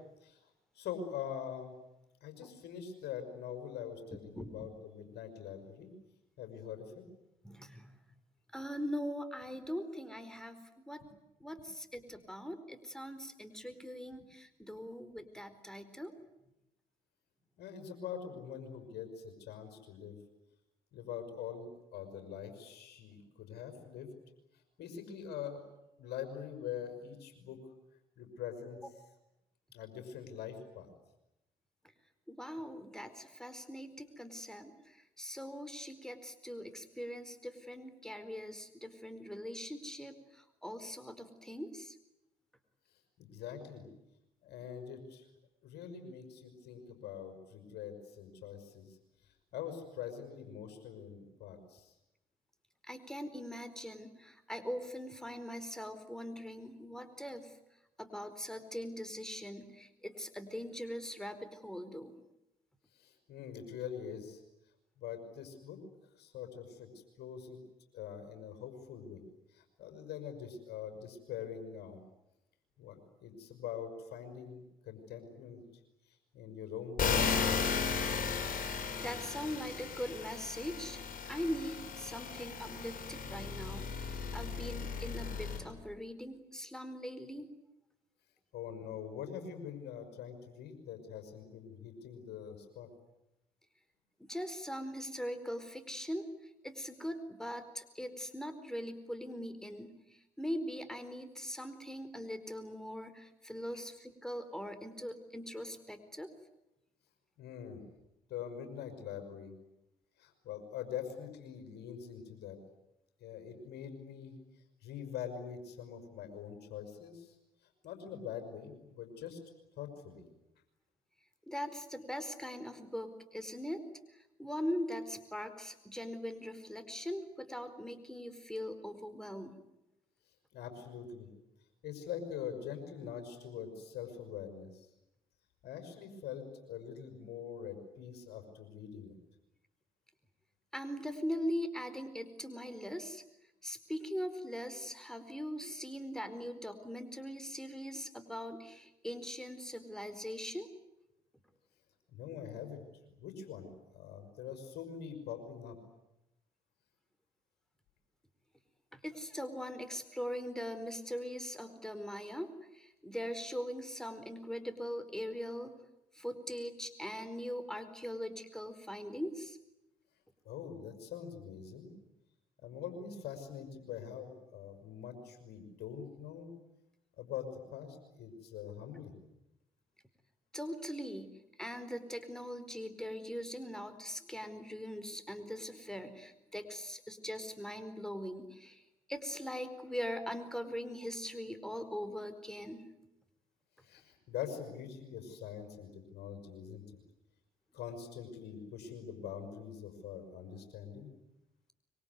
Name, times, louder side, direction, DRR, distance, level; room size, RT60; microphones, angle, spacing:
voice 1, 0.7-1.7 2.2-5.9 6.4-7.0 17.6-20.2 20.9-24.1 24.8-25.6 26.0-27.6 28.2-28.8 29.7-30.9 43.2-43.9 44.4-45.3 45.6-49.0 49.5-51.9 62.9-64.4 65.0-65.8 66.1-66.9 67.2-67.6 67.9-69.2 69.5-72.0 72.8-75.6 76.3-77.7 88.5-92.9 103.6-103.8 107.4-107.8 108.3-109.5 110.2-112.6 113.2-114.3 114.8-117.3 117.8-119.4 119.8-120.2 130.5-131.3 131.8-134.9 135.6-139.2 152.1-152.8 153.2-155.8 170.4-171.9 172.6-176.5 177.2-179.1 193.8-196.8 197.7-201.1, left 8 dB, 65° left, 7 dB, 6.0 m, -44 dB
voice 2, 4.4-4.7 7.4-8.0 8.5-11.0 11.4-16.1 32.3-42.0 52.8-57.5 58.0-62.2 79.0-81.0 81.3-87.5 94.2-96.3 96.6-106.3 121.5-123.8 124.4-129.6 140.7-143.2 143.6-150.7 158.9-165.8 166.1-169.6 180.5-188.8 189.1-192.9, equal, 5° left, 10 dB, 4.5 m, -41 dB
sound 1, 77.0-85.6, left 6 dB, 50° left, 7.5 m, -35 dB
25.5 x 24.0 x 9.6 m, 0.89 s
hypercardioid pair, 55°, 18 cm